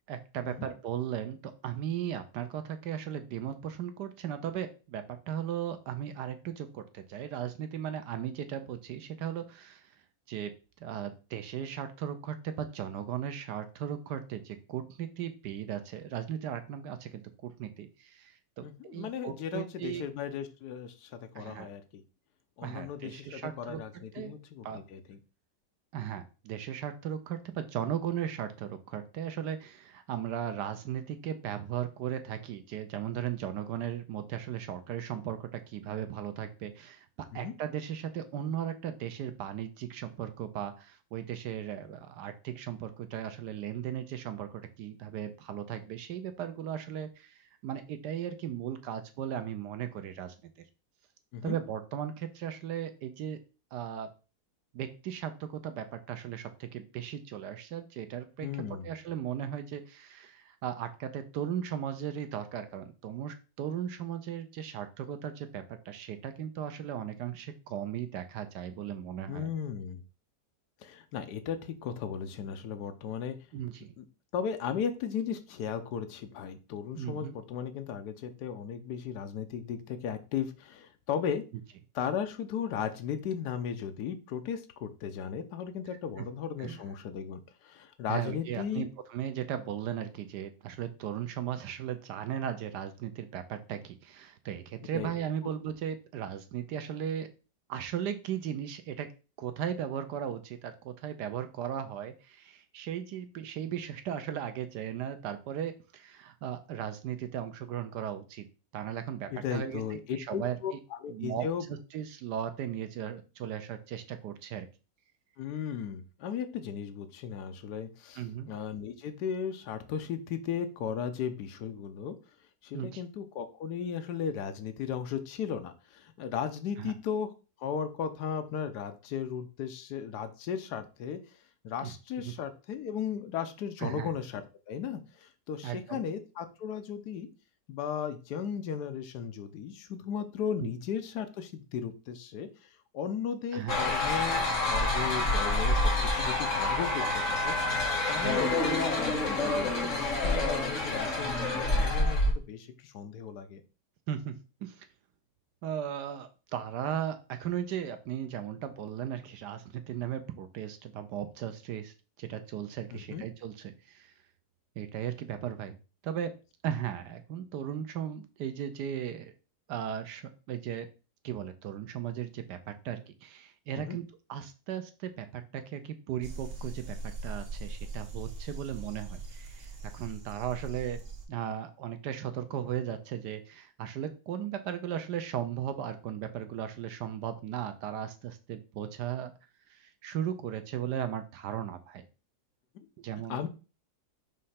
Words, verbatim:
একটা ব্যাপার বললেন, তো আমি আপনার কথাকে আসলে দ্বিমত পোষণ করছি না। তবে ব্যাপারটা হলো আমি আরেকটু যোগ করতে চাই। রাজনীতি মানে আমি যেটা বুঝি সেটা হলো যে আ দেশের স্বার্থ রক্ষার্থে বা জনগণের স্বার্থ রক্ষার্থে যে কূটনীতিবিদ আছে, রাজনীতির আরেক নাম আছে কিন্তু কূটনীতি। তো হু, হু। এই মানে যেটা হচ্ছে কূটনীতি দেশের বাইরের স সাথে করা হ্যাঁ, হয় আরকি। হ্যাঁ, অন্যান্য দেশের দেশের সাথে স্বার্থ করা রাজনীতি রক্ষার্থে হচ্ছে বা কূটনীতি আই থিংক। হ্যাঁ, দেশের স্বার্থ রক্ষার্থে বা জনগণের স্বার্থ রক্ষার্থে আসলে আমরা রাজনীতিকে ব্যবহার করে থাকি। যে যেমন ধরেন জনগণের মধ্যে আসলে সরকারি সম্পর্কটা কিভাবে ভালো থাকবে বা হু, হু। একটা দেশের সাথে অন্য আরেকটা দেশের বাণিজ্যিক সম্পর্ক বা ওই দেশের আ আর্থিক সম্পর্কটা আসলে লেনদেনের যে সম্পর্কটা কিভাবে ভালো থাকবে সেই ব্যাপারগুলো আসলে মানে এটাই আরকি মূল কাজ বলে আমি মনে করি রাজনীতির। হু, হু। তবে বর্তমান ক্ষেত্রে আসলে এই যে আ ব্যক্তি স্বার্থকতা ব্যাপারটা আসলে সবথেকে বেশি চলে আসছে। আর যেটার প্রেক্ষাপটে হুম। আসলে মনে হয় যে আ আটকাতে তরুণ সমাজেরই দরকার। কারণ তমুস তরুণ সমাজের যে সার্থকতার যে ব্যাপারটা সেটা কিন্তু আসলে অনেকাংশে কমই দেখা যায় বলে মনে হয়। হুম। না, এটা ঠিক কথা বলেছেন। আসলে বর্তমানে উম জি। উম তবে আমি একটা জিনিস খেয়াল করেছি ভাই, তরুণ হু, সমাজ হু। বর্তমানে কিন্তু আগের চাইতে অনেক বেশি রাজনৈতিক দিক থেকে অ্যাক্টিভ। তবে জি। তারা শুধু রাজনীতির নামে যদি প্রোটেস্ট করতে জানে, তাহলে কিন্তু একটা বড় ধরনের সমস্যা দেখুন। হ্যাঁ, ওই যে রাজনীতি আপনি প্রথম এই যেটা বললেন আরকি যে আসলে তরুণ সমাজ আসলে জানে না যে রাজনীতির ব্যাপারটা কি। তো এক্ষেত্রে ভাই আমি এক্সাক্টলি। বলব যে রাজনীতি আসলে, আসলে কি জিনিস এটা কোথায় ব্যবহার করা উচিত আর কোথায় ব্যবহার করা হয় সেই যে সেই বিষয়টা আসলে আগে জেনে তারপরে আ রাজনীতিতে অংশগ্রহণ করা উচিত। তা নাহলে এখন ব্যাপারটা এটাই হয়ে তো, গেছে কি এটাই সবাই তো আরকি আমি মব নিজেও জাস্টিস ল তে নিয়ে চা চলে আসার চেষ্টা করছে আরকি। হুম, আমি একটা জিনিস বুঝছি না আসলে হু, হু। আ নিজেদের স্বার্থসিদ্ধিতে করা যে বিষয়গুলো, উম সেটা জি। কিন্তু কখনোই আসলে রাজনীতির অংশ ছিল না। আ রাজনীতি হ্যাঁ। তো হওয়ার কথা আপনার রাজ্যের উদ্দেশ্যে, রাজ্যের স্বার্থে, হুম, রাষ্ট্রের হুম। স্বার্থে এবং রাষ্ট্রের হ্যাঁ। জনগণের স্বার্থে, তাই না? তো একদম। সেখানে ছাত্ররা যদি বা ইয়াং জেনারেশন যদি শুধুমাত্র হুম। নিজের স্বার্থসিদ্ধির উদ্দেশ্যে অন্যদের হ্যাঁ। ধর্ম, কাজে, দলে সবকিছু যদি ভঙ্গ করতে পারে, তাহলে রাজনীতির প্রতি তারা কতটুকু আগ্রহী হবে এটা নিয়ে আমার কিন্তু বেশ একটু সন্দেহ লাগে। আ তারা এখন ওই যে আপনি যেমনটা বললেন আরকি রাজনীতির নামে প্রোটেস্ট বা মব জাস্টিস যেটা চলছে আরকি হু, হু। সেটাই চলছে। এটাই আরকি ব্যাপার ভাই। তবে হ্যাঁ, এখন তরুণ সম এই যে, যে আ স এই যে কি বলে তরুণ সমাজের যে ব্যাপারটা আরকি, হু, এরা হু। কিন্তু আস্তে, আস্তে ব্যাপারটাকে আরকি পরিপক্ক যে ব্যাপারটা আছে সেটা হচ্ছে বলে মনে হয়। এখন তারা আসলে আ অনেকটাই সতর্ক হয়ে যাচ্ছে যে আসলে কোন ব্যাপারগুলো আসলে সম্ভব আর কোন ব্যাপারগুলো আসলে সম্ভব না। তারা আস্তে, আস্তে বোঝা শুরু করেছে বলে আমার ধারণা ভাই। হুম, যেমন আমি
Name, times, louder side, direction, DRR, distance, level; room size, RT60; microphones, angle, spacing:
voice 1, 0.1-9.9 10.3-10.5 10.8-18.6 18.9-20.1 21.3-21.7 22.6-24.3 24.6-24.8 25.9-50.3 51.4-53.4 53.7-54.1 54.7-69.6 73.5-73.9 76.9-77.3 86.2-86.3 86.6-86.8 88.1-97.3 97.7-99.1 99.4-108.5 108.7-110.6 111.1-114.7 118.1-118.5 122.7-123.0 126.8-126.9 131.8-131.9 132.2-132.3 133.8-134.1 135.6-136.0 143.5-143.8 148.2-148.4 154.1-154.3 154.6-154.9 155.6-164.1 164.8-165.8 166.0-166.4 166.6-169.3 169.7-170.9 171.2-181.0 181.3-189.3 189.7-192.1 193.0-193.5, right 10 dB, 80° right, 9 dB, 1.3 m, -37 dB
voice 2, 18.6-22.0 22.6-25.2 37.3-37.5 51.3-51.6 58.4-58.8 69.3-70.0 70.8-73.4 74.0-74.1 74.3-81.4 81.9-88.9 94.9-95.1 109.3-111.6 115.4-122.1 122.6-127.3 127.6-131.2 131.6-137.3 137.7-142.5 142.9-147.6 148.1-153.6 162.9-163.2 173.8-174.0 192.7-192.9 193.3-193.5, left 7 dB, 75° left, 8 dB, 1.3 m, -36 dB
sound 1, 143.7-152.3, left 2 dB, 50° left, 1.9 m, -28 dB
sound 2, 176.2-181.3, right 3 dB, 50° right, 1.4 m, -40 dB
5.5 x 3.2 x 5.6 m, 0.32 s
omnidirectional pair, 1.8 m